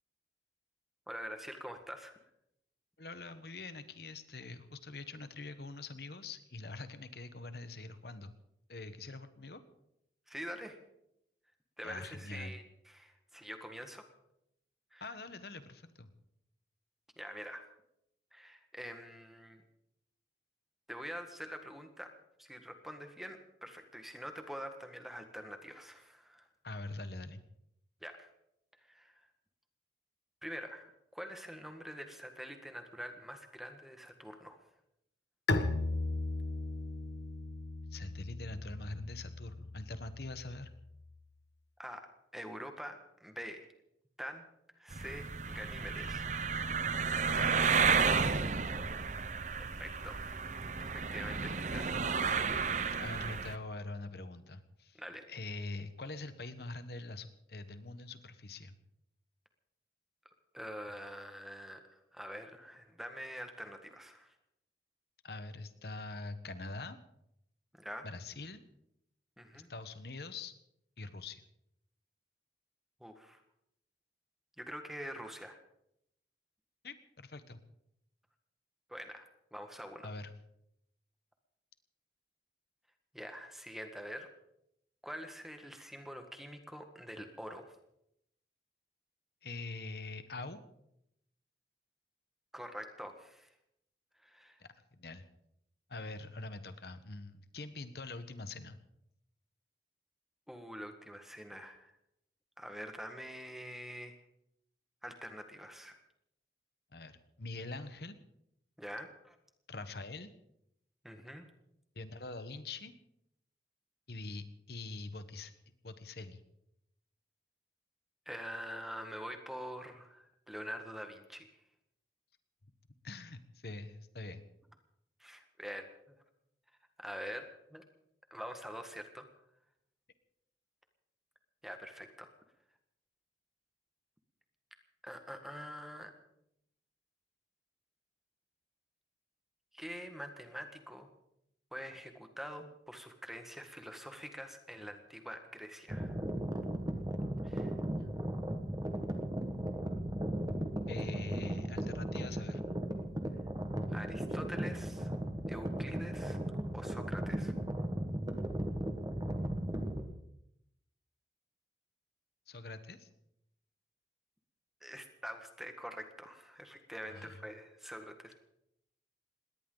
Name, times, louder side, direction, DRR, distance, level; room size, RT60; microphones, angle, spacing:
voice 1, 1.1-2.2 10.3-10.8 11.8-14.1 14.9-15.1 17.2-17.6 18.3-19.6 20.9-22.1 22.4-26.5 28.0-28.3 28.9-29.2 30.4-34.6 41.8-42.1 42.3-43.7 44.2-44.5 44.8-46.3 49.6-50.5 50.8-52.5 55.0-55.3 60.5-64.3 67.7-68.1 69.4-69.7 73.0-73.4 74.6-75.6 78.9-80.1 83.1-84.3 85.0-87.8 92.5-93.5 94.2-94.6 100.5-101.9 102.6-104.2 105.0-106.0 108.8-109.4 111.0-111.5 118.2-121.5 125.2-125.9 127.0-127.8 128.3-129.3 131.6-132.3 135.0-136.1 139.7-141.1 141.7-146.2 147.4-147.7 153.9-155.1 155.5-156.4 156.7-157.5 164.8-168.4, equal, ahead, 6 dB, 1.6 m, -45 dB
voice 2, 3.0-8.3 8.7-9.6 11.8-12.5 15.0-16.1 26.6-27.4 37.9-40.7 47.2-47.6 52.9-55.0 55.3-58.8 65.2-67.0 68.0-68.6 69.5-70.5 71.0-71.4 76.8-77.6 80.0-80.3 89.4-90.6 94.6-95.2 95.9-98.8 106.9-108.2 109.7-110.3 111.9-112.9 114.1-115.5 115.8-116.4 123.0-124.4 148.0-148.8 150.9-152.6 162.5-163.1 167.1-167.3, left 3 dB, 60° left, 11 dB, 1.1 m, -44 dB
Bowed string instrument, 35.5-41.1, left 2 dB, 80° left, 1.3 m, -37 dB
sound 1, 44.9-53.6, right 5 dB, 40° right, 0.8 m, -32 dB
sound 2, 145.9-160.0, right 1 dB, 20° right, 1.4 m, -36 dB
20.5 x 18.0 x 3.9 m, 0.79 s
head